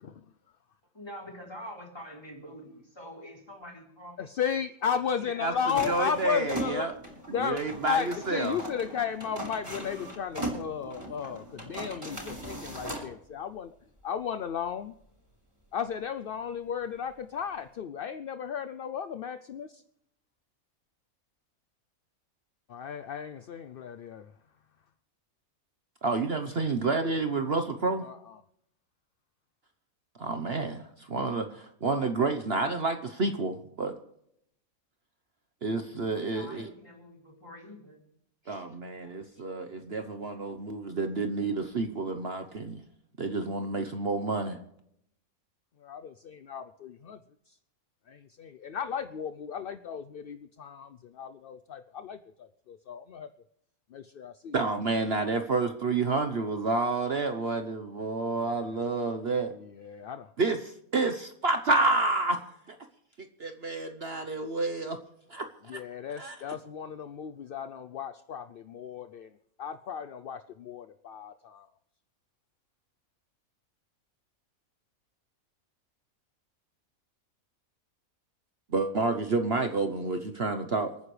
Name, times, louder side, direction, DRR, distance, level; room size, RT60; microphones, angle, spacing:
voice 1, 0.9-4.3 5.1-5.6 36.3-38.0 38.4-38.6 39.0-39.4, equal, 15° left, -2 dB, 4.2 m, -46 dB
voice 2, 4.2-6.9 7.3-13.7 14.0-14.9 15.7-19.7 22.7-24.3 28.0-28.2 45.8-47.2 48.1-53.3 53.9-54.5 58.3-58.6 59.5-60.3 65.7-69.3 69.6-71.7, left 7 dB, 55° left, 10 dB, 0.6 m, -34 dB
sound 1, 5.7-13.1, right 1 dB, 20° right, 4.6 m, -38 dB
voice 3, 5.9-7.0 7.4-8.6 26.0-28.0 30.2-33.9 35.6-36.7 38.5-42.8 43.2-44.6 54.5-59.5 60.4-62.4 62.7-62.8 63.4-65.0 65.3-65.4 65.7-65.8 66.2-66.4 78.7-80.9, right 3 dB, 50° right, 6 dB, 1.1 m, -29 dB
29.0 x 9.7 x 3.3 m, 0.74 s
omnidirectional pair, 1.5 m